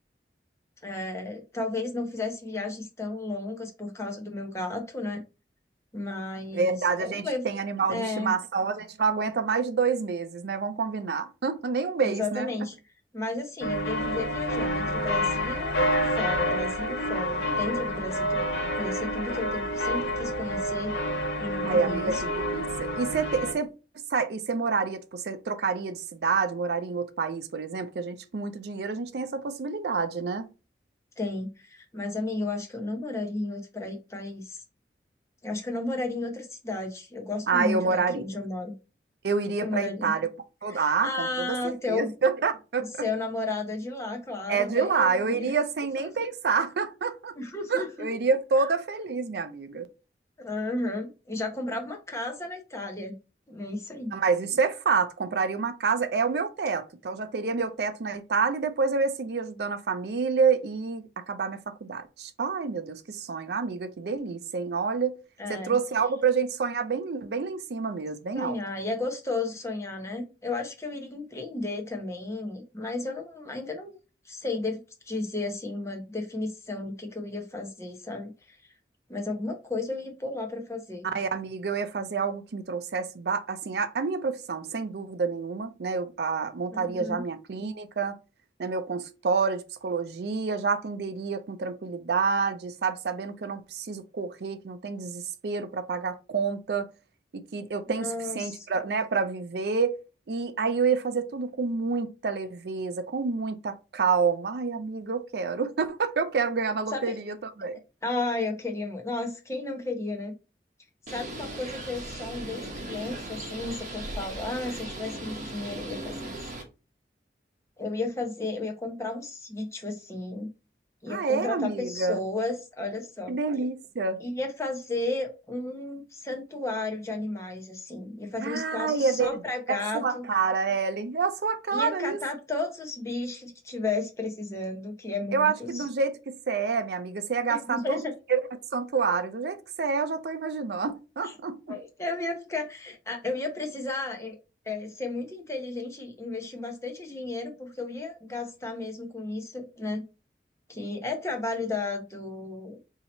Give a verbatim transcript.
É, talvez não fizesse viagens tão longas por causa do meu gato, né? Mas Verdade, a eu gente que levo. tem animal de É, estimação, a gente não aguenta mais de dois meses, né? Vamos combinar. Nem um mês, né? exatamente. Mas assim, eu devo viver viajando entre o Brasil e fora, Brasil e fora, dentro do Brasil também. Conhecer tudo que eu tenho- sempre quis conhecer e não Ai, amiga, que conheço. delícia. E você te- você sa- e você moraria, tipo, você trocaria de cidade, moraria em outro país, por exemplo? Porque a gente, com muito dinheiro, a gente tem essa possibilidade, né? Tem. Mas, amiga, eu acho que eu não moraria em outro prai- país. Eu acho que eu não moraria em outra cidade. Eu gosto Ah, eu muito daqui moraria. onde eu moro. Eu iria Você para a moraria? Itália com toda, ah, com toda Ah, o certeza. teu, o seu namorado é de lá, É claro. de É, lá, eu iria sem nem pensar. Eu iria toda feliz, minha amiga. aham. E já comprava uma casa na Itália. É isso aí. Não, mas isso é fato. Compraria uma casa, é o meu teto. Então já teria meu teto na Itália e depois eu ia seguir ajudando a família e acabar minha faculdade. Ai, meu Deus, que sonho, amiga, que delícia, hein? Olha, você É, trouxe algo pra gente sonhar bem, bem lá em cima mesmo, bem alto. sonhar. E é gostoso sonhar, né? Eu acho que eu iria empreender também, mas eu não- ainda não sei de- dizer, assim, uma definição do que que eu ia fazer, sabe? Mas alguma coisa eu ia pôr lá pra fazer. Ai, amiga, eu ia fazer algo que me trouxesse, ba- assim, a, a minha profissão, sem dúvida nenhuma, né? Eu ah, montaria já a Uhum. minha clínica, né, meu consultório de psicologia, já atenderia com tranquilidade, sabe? Sabendo que eu não preciso correr, que não tem desespero para pagar conta e que eu tenho o suficiente Nossa. para, né, para viver. E aí eu ia fazer tudo com muita leveza, com muita calma. Ai, amiga, eu quero. Eu quero ganhar na Sabe? loteria também. Ai, eu queria muito. Nossa, quem não queria, né? Sabe uma coisa que eu sonho desde criança, assim, se eu falo, ah, se eu tivesse muito dinheiro, eu ia fazer isso. Eu ia fazer, eu ia comprar um sítio, assim, ia Ah, é, contratar amiga? pessoas, olha Que só, delícia. e ia fazer um santuário de animais, assim, ia fazer um espaço Ai, é só verdade. para É a sua gato, cara, Ellen. É a sua ia cara isso. catar todos os bichos que tivesse precisando, que é Eu acho que do muitos. jeito que você é, minha amiga, você ia gastar todo o dinheiro para santuário. Do jeito que você é, eu já estou imaginando. Eu ia ficar, ah, eu ia precisar eh, eh, ser muito inteligente e investir bastante dinheiro, porque eu ia gastar mesmo com isso, né? Que é trabalho da, do,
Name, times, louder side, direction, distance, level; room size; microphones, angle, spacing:
voice 1, 0.8-5.2 5.9-6.7 7.0-7.4 7.9-8.3 12.0-12.8 13.1-21.0 21.4-22.2 31.2-34.6 35.4-38.7 39.6-40.1 40.7-42.1 42.8-45.5 46.0-46.1 47.4-47.9 48.6-48.7 50.4-53.2 53.5-54.1 65.4-65.7 68.3-74.0 74.2-78.6 79.1-81.1 86.7-87.2 98.0-98.7 106.9-107.2 108.0-110.4 111.1-116.3 117.8-120.5 121.0-123.3 124.2-130.3 131.7-135.9 137.5-138.1 141.2-141.3 141.7-144.4 144.7-150.0 150.7-152.8, left 2 dB, 15° left, 0.7 m, -33 dB
voice 2, 6.5-12.5 21.6-23.7 24.1-30.5 37.5-38.2 39.2-40.3 40.6-42.9 44.5-47.3 47.7-49.9 54.1-65.2 65.5-68.6 81.1-88.2 88.6-96.9 97.3-100.0 100.3-107.8 121.1-122.2 123.3-124.2 128.4-129.3 129.7-132.2 135.3-138.0 138.3-138.4 138.7-141.6, right 5 dB, 70° right, 0.5 m, -28 dB
sound 1, 13.6-23.5, equal, 85° left, 0.9 m, -28 dB
Bird, 111.1-116.6, right 2 dB, 45° right, 0.9 m, -38 dB
2.8 x 2.8 x 4.1 m
head